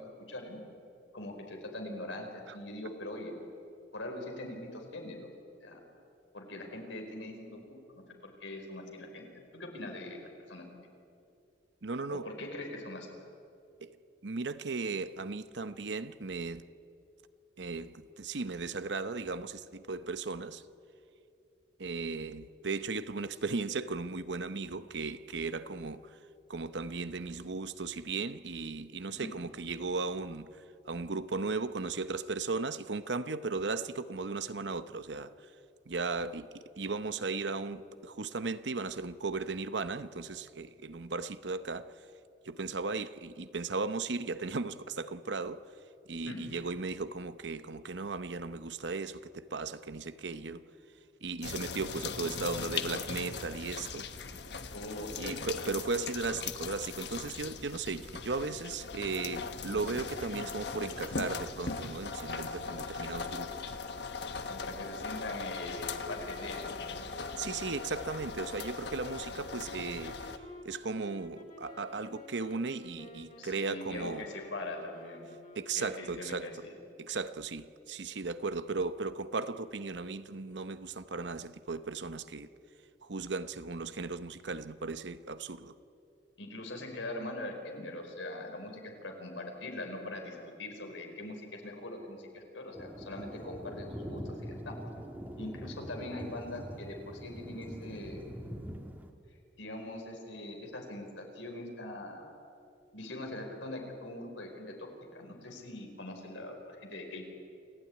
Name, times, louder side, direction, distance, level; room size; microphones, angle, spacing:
voice 1, 0.3-0.6 1.1-3.4 3.9-5.3 5.6-5.8 6.3-7.8 8.2-9.3 9.5-10.6 12.1-13.2 29.1-29.3 46.2-46.4 54.7-55.4 64.5-66.9 73.4-75.3 75.7-76.5 86.4-94.8 95.4-98.2 99.6-102.3 102.9-107.3, left 1 dB, 90° left, 5.0 m, -42 dB
voice 2, 11.8-12.3 13.8-13.9 14.2-16.6 17.6-20.6 21.8-26.0 26.5-30.5 30.8-35.3 35.9-36.5 36.8-41.9 42.5-45.6 46.1-50.6 51.2-54.1 55.2-63.6 67.4-70.2 70.6-74.2 75.5-76.5 77.0-82.5 83.0-85.7, right 4 dB, 70° right, 0.8 m, -36 dB
sound 1, 51.4-70.4, left 5 dB, 65° left, 1.3 m, -39 dB
sound 2, 65.8-76.2, left 2 dB, 45° left, 3.3 m, -51 dB
Thunder, 92.7-99.1, equal, 10° right, 1.7 m, -43 dB
28.0 x 16.0 x 9.8 m
head